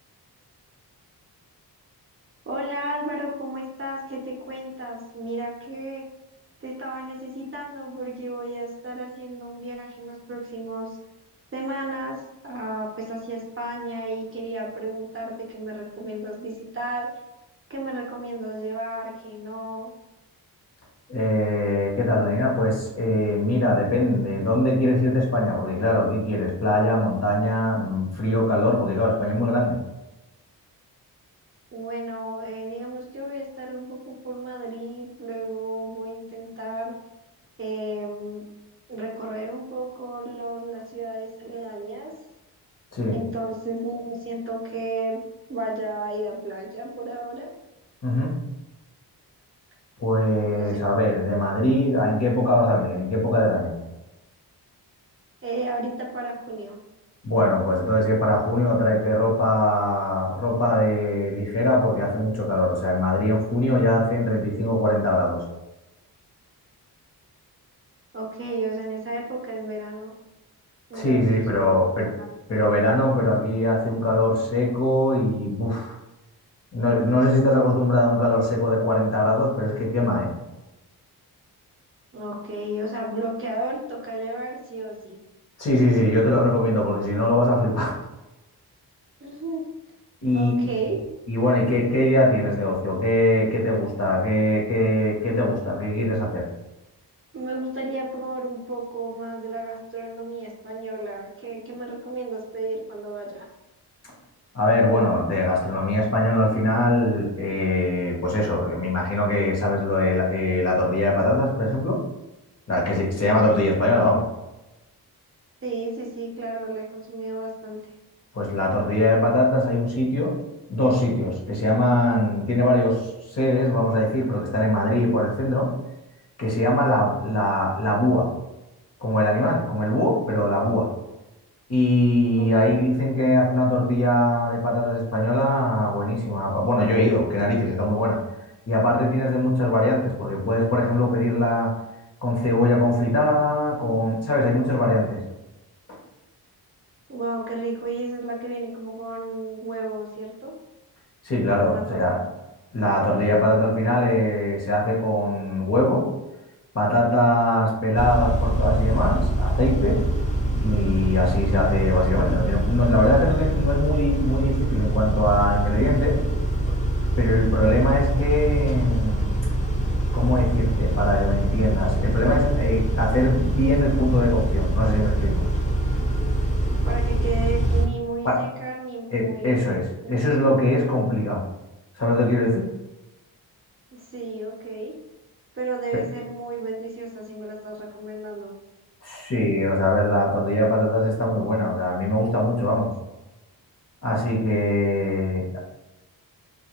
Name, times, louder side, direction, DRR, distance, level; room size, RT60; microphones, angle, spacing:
voice 1, 2.5-6.0 6.6-11.0 11.5-17.1 17.7-19.9 31.7-36.9 37.6-38.4 38.9-42.1 43.1-45.2 45.5-47.5 50.5-50.8 55.4-56.8 68.1-70.1 70.9-72.3 82.1-85.2 89.2-89.6 90.3-91.0 97.3-103.5 115.6-117.8 132.4-132.5 147.1-150.5 151.5-152.3 176.8-179.6 180.2-180.3 184.1-184.9 185.5-188.6, right 2 dB, 35° right, -2 dB, 0.6 m, -32 dB
voice 2, 21.1-29.8 42.9-43.2 48.0-48.3 50.0-53.7 57.2-65.4 70.9-72.1 72.5-76.0 76.7-80.3 85.6-88.0 90.2-90.6 91.3-96.4 104.5-112.0 112.7-114.3 118.3-120.3 120.7-123.0 123.3-125.7 126.4-128.3 129.0-130.9 131.7-138.2 138.7-141.7 142.2-145.2 151.2-152.2 152.7-156.1 156.7-160.0 160.6-166.1 167.2-169.3 170.1-175.4 178.2-178.4 179.1-181.4 182.0-182.7 189.0-192.9 194.0-195.6, left 1 dB, 40° left, -2 dB, 0.8 m, -22 dB
Car / Idling / Accelerating revving vroom, 157.9-177.9, right 1 dB, 20° left, 0.4 m, -23 dB
2.3 x 2.1 x 2.9 m, 0.97 s
cardioid pair, 90°, 39 cm